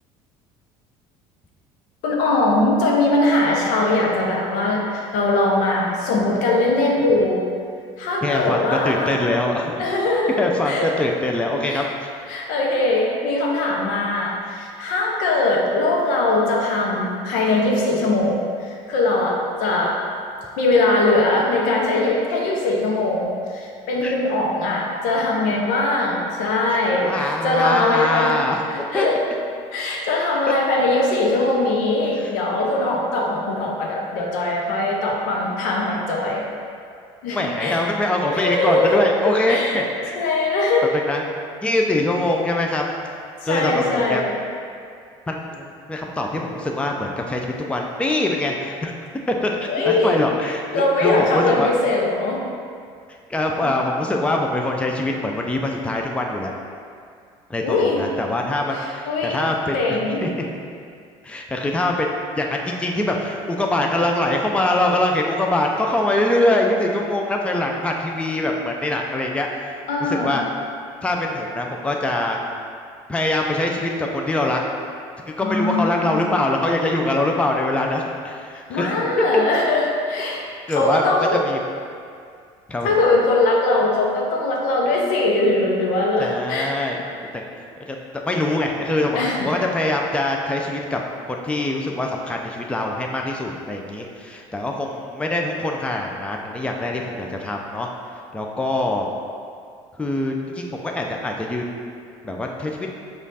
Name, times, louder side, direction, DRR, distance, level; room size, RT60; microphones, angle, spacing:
voice 1, 2.0-7.5 8.0-9.2 9.8-10.9 11.7-11.9 12.3-20.0 20.6-28.3 28.7-29.2 29.7-36.4 37.2-37.8 38.3-39.8 40.2-40.9 43.4-44.3 49.7-50.2 50.7-52.4 53.6-53.7 57.6-58.0 58.7-59.4 59.7-60.2 69.9-70.4 75.4-76.2 78.7-81.4 82.8-86.7 89.1-89.5, left 2 dB, 70° left, -1 dB, 0.8 m, -21 dB
voice 2, 8.2-9.8 10.4-12.1 24.0-24.2 27.0-29.1 32.2-32.3 36.2-36.3 37.3-40.1 40.9-41.2 41.6-42.8 43.5-44.2 45.3-48.9 49.3-51.7 53.3-56.5 57.5-60.3 61.2-69.7 70.0-70.4 71.0-72.4 73.1-74.6 75.4-79.2 80.7-81.6 82.7-82.9 86.2-87.0 87.3-87.4 87.9-88.0 88.2-91.0 91.3-99.1 100.0-101.7 102.2-102.9, left 1 dB, 10° left, 0 dB, 0.4 m, -23 dB
5.0 x 2.4 x 4.0 m, 2.3 s
hypercardioid pair, 75°, 14 cm